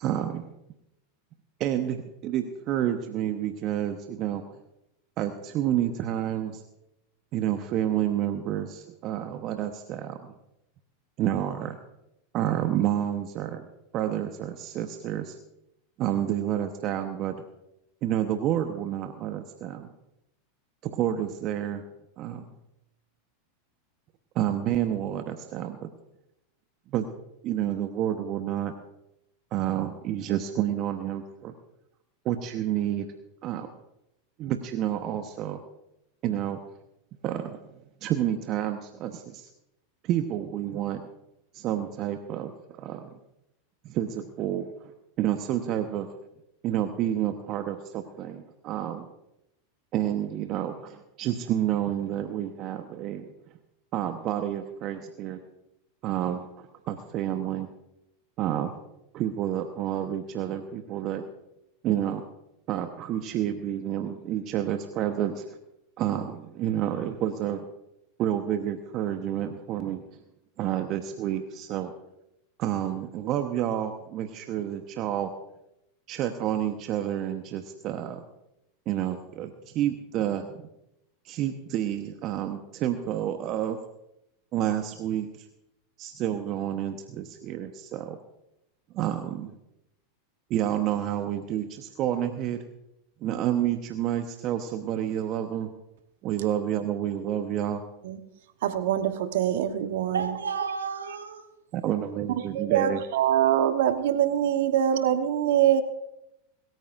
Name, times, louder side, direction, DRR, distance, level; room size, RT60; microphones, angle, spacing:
voice 1, 0.0-0.5 1.6-4.4 5.2-6.6 7.3-10.3 11.2-11.8 12.3-13.7 13.9-15.4 16.0-17.3 18.0-19.9 20.8-21.8 22.2-22.5 24.3-25.9 26.9-27.1 27.4-28.7 29.5-31.5 32.2-33.1 33.4-33.7 34.4-35.6 36.2-36.6 37.2-37.6 38.0-39.5 40.0-41.0 41.5-42.5 42.8-43.2 43.8-44.9 45.2-46.1 46.6-49.1 49.9-53.3 53.9-55.4 56.0-57.7 58.4-58.7 59.1-61.3 61.8-62.2 62.7-65.6 66.0-67.7 68.2-70.0 70.6-71.9 72.6-75.3 76.1-78.2 78.9-80.5 81.2-83.8 84.5-85.3 86.0-88.2 88.9-89.5 90.5-92.6 93.2-95.7 96.2-97.8 101.7-103.0, right 11 dB, 45° right, 7 dB, 1.1 m, -29 dB
voice 2, 98.6-100.3 102.7-105.8, right 10 dB, 65° right, 9 dB, 1.2 m, -24 dB
voice 3, 100.1-101.4, right 6 dB, 80° right, 5 dB, 1.7 m, -31 dB
22.0 x 13.5 x 2.6 m, 0.86 s
hypercardioid pair, 90°, 0 cm